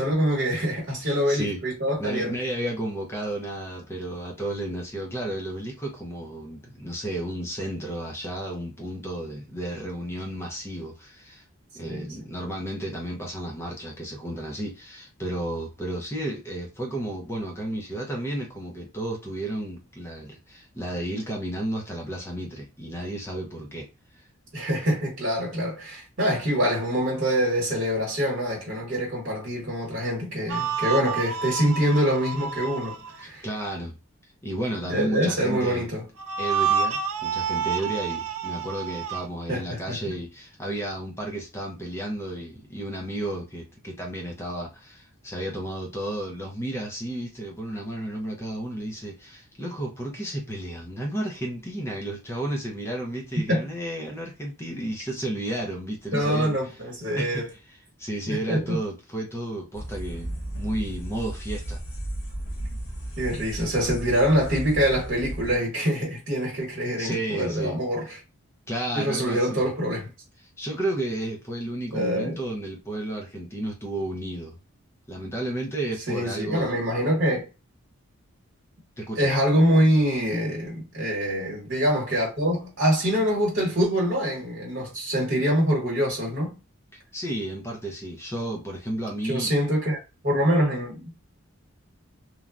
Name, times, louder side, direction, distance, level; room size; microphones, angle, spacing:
voice 1, 0.0-2.4 11.8-12.1 24.5-33.4 34.8-36.0 39.5-40.0 53.5-53.6 56.1-57.4 58.3-58.8 63.2-68.0 68.9-70.1 71.9-72.4 76.1-77.5 79.1-86.6 89.2-91.1, equal, 50° right, 1.1 m, -25 dB
voice 2, 1.0-1.6 2.0-11.4 11.7-24.3 33.2-34.0 34.2-35.9 36.4-56.7 57.2-61.8 67.0-67.8 68.7-69.7 70.6-74.6 75.1-76.7 79.0-79.3 87.1-89.5, right 1 dB, 10° left, 0.5 m, -32 dB
sound 1, 30.5-33.2 36.2-39.2, right 6 dB, 80° right, 0.4 m, -29 dB
sound 2, 59.7-65.6, right 1 dB, 90° left, 1.3 m, -34 dB
3.1 x 2.2 x 2.4 m
head